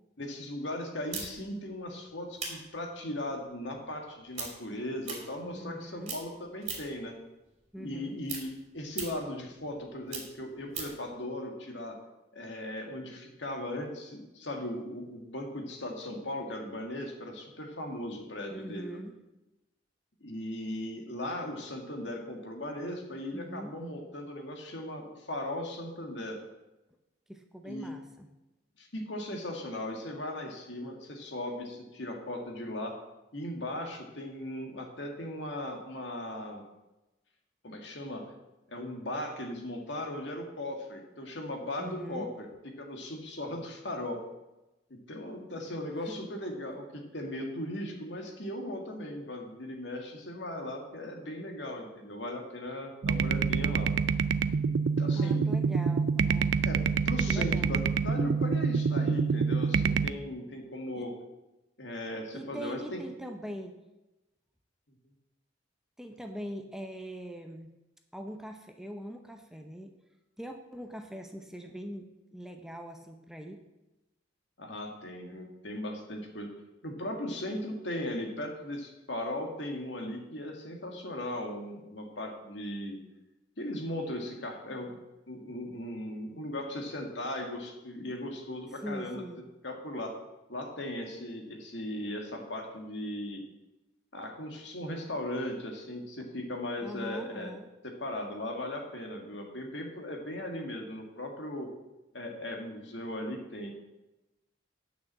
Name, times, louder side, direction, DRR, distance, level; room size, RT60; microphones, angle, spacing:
voice 1, 0.2-7.1 7.8-8.5 8.7-12.0 12.3-19.0 20.2-26.4 27.7-27.9 28.8-33.0 33.3-36.6 37.6-38.2 38.7-42.5 42.8-44.2 45.1-53.9 55.0-55.5 56.6-61.1 61.8-63.0 74.6-76.5 76.8-83.0 83.6-85.0 85.3-89.2 89.6-90.1 90.5-93.4 94.1-97.5 98.0-101.7 102.1-103.7, left 1 dB, 70° left, 2 dB, 2.0 m, -38 dB
Pistole - Schlitten schieben, 1.1-5.8 6.0-7.1 7.4-11.0, right 5 dB, 35° right, 2.8 m, -41 dB
voice 2, 5.6-6.2 7.7-8.2 18.5-19.1 23.3-23.8 27.3-28.3 41.8-42.3 46.0-46.1 55.1-56.6 57.3-57.8 61.0-61.1 62.3-63.7 66.0-67.7 68.1-69.9 70.4-73.6 88.8-89.4 96.8-97.7, equal, 5° right, 4 dB, 0.7 m, -42 dB
sound 1, 53.0-60.1, right 5 dB, 75° right, 0.4 m, -27 dB
9.3 x 6.2 x 7.4 m, 0.99 s
head